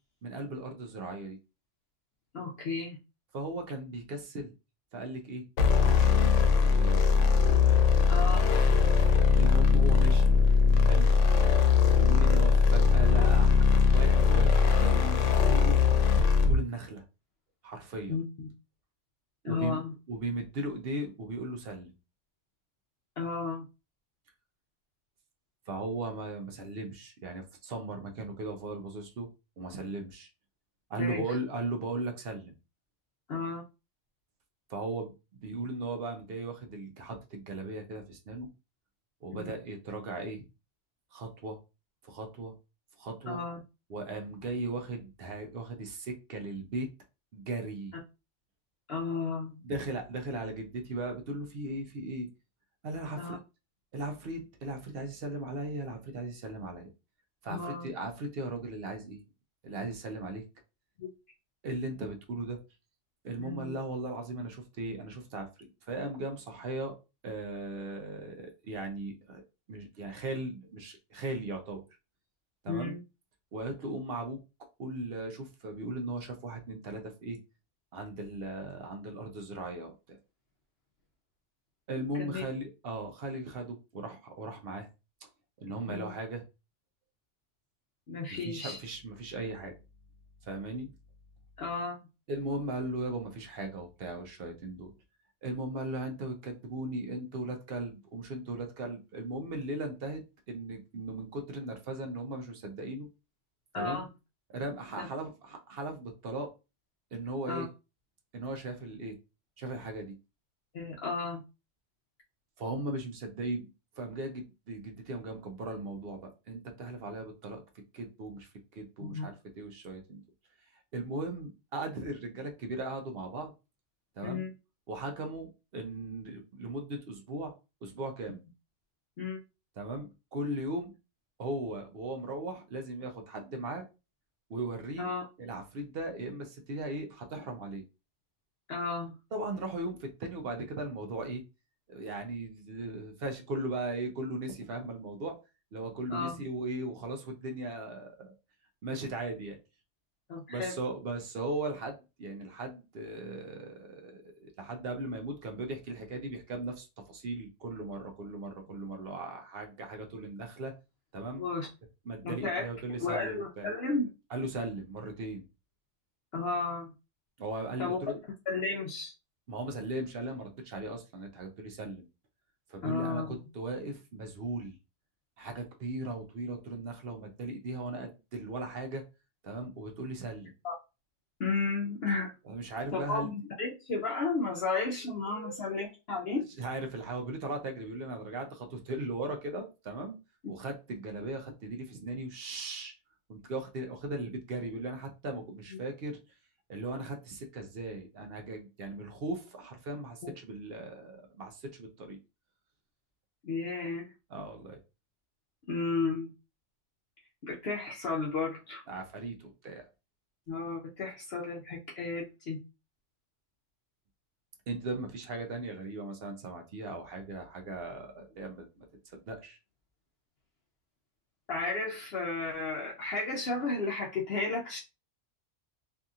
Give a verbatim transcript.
من قلب الارض الزراعيه دي. اوكي. فهو كان بيكسل، فقال لك ايه؟ اه المهم هو ماشي حلو، سيبوني هو فجأة لقى واحد واقف طول النخلة حرفيا، وبي... اه وبيمد له ايديه وبيقول له سلم. اه فهو ما ما سلمش، يعني اتسمر مكانه كده وفضل باصص له وما سلمش. قال له داخل. بقول قال له بقول لك سلم. اه فهو بيقول ان هو بقى جاي واخد ال- حاطط الجلابيه كده في اسنانه، وبدأ يتراجع ايه، خطوه في خطوه في خطوه، اه وقام جاي واخد ها- واخد السكه للبيت جري. اه داخل داخل على جدتي بقى، بتقول له في ايه في ايه؟ قال لها اه العفريت العفريت العفريت عايز يسلم عليا، العفريت عايز يسلم عليا. فعفريت اه عفريت يا راجل، اللي عايز ايه؟ اللي عايز يسلم عليك؟ ايه اللي انت بتقوله ده؟ المهم قال لها والله العظيم انا شفت ايه، انا شفت عفريت. فقام جام صحيه، آه يعني آه، مش يعني خال مش خالي يعتبر، تمام. مم. وقالت له قوم مع ابوك، قول شوف بيقول ان هو شاف واحد اتنين تلاته في ايه، عند ال عند الارض الزراعيه وبتاع. المهم كمان. خالي اه خالي خده وراح وراح معاه ان هم يلاقوا مم. حاجه. مفيش مفيش. مفيش مفيش اي حاجه، فاهماني؟ اه المهم قال له يابا مفيش حاجه وبتاع والشويتين دول. المهم قال له انت بتكذبوني، انتوا ولاد كلب ومش انتوا ولاد كلب. المهم الليله انتهت ان انه من كتر النرفزه ان هم مش مصدقينه، تمام. اه رم ح- حلف ح- حلف بالطلاق ان هو اه ايه، ان هو شاف الايه، شاف الحاجه دي. اه فهم مش مصدقين. فقام جايه جد جدتي قام جايه مكبره الموضوع بقى، انت بتحلف عليا بالطلاق في الكذب ومش في الكذب ومش عارف ايه والشويتين دول. المهم قعدت الرجاله الكبيره قعدوا مع بعض، تمام. مم. وحكموا ان لمده اسبوع، اسبوع كامل، مم. تمام. كل يوم هو وهو مروح لازم ياخد حد معاه ويوريه اه العفريت ده، يا اما الست دي ايه هتحرم عليه. اه طبعا راحوا يوم في التاني، وبعد كده الموضوع ايه يعني، فاش كله بقى ايه، كله نسي، فاهم الموضوع؟ اللي هو كله اه نسي وايه وخلاص، والدنيا مشيت عادي يعني. طب بس حلو. هو بس هو لحد يعني لحد آه، لحد قبل ما يموت كان بيقعد يحكي الحكايه دي، بيحكيها بنفس التفاصيل كل مره كل مره كل مره، لو حاجه حاجه طول النخله، تمام. وش- مدالي ايديها وتقول متأكد لي وقال سلم له وبتاع. سلم؟ قال له سلم مرتين. اه هو قال لي طب هو قلت له ما سلمش؟ ما هو ما سلمش، قال لي أنا ما ردتش عليه اصلا، انت قلت لي سلم. فبيقول لي انا اه كنت واقف مذهول، حاجه كبيره وطويله طول النخله ومدالي ايديها وانا قد ال- ولا حاجه، تمام، وبتقول لي سلم. مم. انا مش عارف طب بقى هو هل، ما زعلش بقى، ما زعلش ان انا ما سلمت عليه؟ مش عارف الحوا بيقول لي طلعت اجري، بيقول لي انا رجعت خطوتين لورا كده، تمام. وخدت الجلابيه، خدت ايدي في اسناني وش، قمت جاي واخد واخدها للبيت جري. بيقول لي انا حتى ما كنت- مش فاكر اللي هو انا خدت السكه ازاي، انا جا- يعني من الخوف حرفيا ما حسيتش بال ما حسيتش بالطريق. ياه. اه والله. مم. بتحصل برضه. عفاريت وبتاع. اه بتحصل الحكايات دي. انت ده ما فيش حاجه تانية غريبه مثلا سمعتيها، او حاجه حاجه اللي هي ما ما تتصدقش؟ عارف آه، حاجة شبه اللي حكيتها لك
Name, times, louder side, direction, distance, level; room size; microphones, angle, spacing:
voice 1, 0.2-1.4 3.3-4.5 4.9-5.4 5.8-6.4 6.7-7.0 9.3-10.3 10.8-11.1 11.9-13.6 13.9-15.8 16.5-17.0 17.6-18.2 19.4-19.8 20.1-21.9 25.7-29.3 29.6-30.3 30.9-32.6 34.7-38.5 39.2-40.4 41.1-41.6 42.0-42.5 43.0-43.4 43.9-46.9 47.3-47.9 49.6-52.3 52.8-53.4 53.9-56.9 57.4-59.2 59.6-60.4 61.6-62.6 63.2-67.0 67.2-69.4 69.7-71.8 72.6-72.9 73.5-74.4 74.8-77.4 77.9-80.2 81.9-84.9 85.6-86.4 88.3-89.7 90.4-90.9 92.3-94.9 95.4-100.2 100.5-103.1 103.8-104.1 104.5-106.5 107.1-107.7 108.3-109.2 109.6-110.1 112.6-113.7 114.0-117.6 117.9-120.2 120.9-123.5 124.2-124.4 124.9-127.5 127.8-128.4 129.8-130.9 131.4-133.8 134.5-135.1 135.4-137.8 139.3-141.4 141.9-145.3 145.7-148.3 148.8-149.6 150.5-160.7 161.1-161.4 162.1-163.7 164.3-165.4 167.4-168.2 169.5-172.1 172.7-174.8 175.4-179.0 179.4-180.5 182.4-183.3 185.2-185.6 186.6-190.2 190.5-192.9 193.3-196.2 196.7-202.2 204.3-204.8 208.9-209.8 214.7-218.9 219.1-219.6, right 2 dB, 60° right, 0.8 m, -38 dB
voice 2, 2.3-3.0 8.1-8.5 12.3-12.4 18.1-18.5 19.4-19.9 23.2-23.7 31.0-31.2 33.3-33.6 39.3-39.6 43.3-43.6 48.9-49.6 53.2-53.4 57.5-57.9 61.0-61.1 63.4-63.8 72.7-73.0 82.2-82.4 85.9-86.1 88.1-88.8 91.6-92.1 103.7-104.1 105.0-105.1 107.5-107.7 110.7-111.4 119.0-119.3 124.2-124.5 129.2-129.4 135.0-135.2 138.7-139.1 146.1-146.4 150.3-150.8 161.3-161.7 162.2-162.7 163.0-164.1 166.3-166.9 167.8-168.2 168.5-169.1 172.8-173.4 180.6-180.7 181.4-182.3 182.9-186.4 200.2-200.3 203.4-204.1 205.7-206.3 207.4-208.8 210.5-212.6 221.5-224.8, left 4 dB, 65° left, 0.8 m, -33 dB
sound 1, 5.6-16.6, left 5 dB, 90° left, 0.9 m, -21 dB
2.7 x 2.7 x 2.3 m
omnidirectional pair, 1.2 m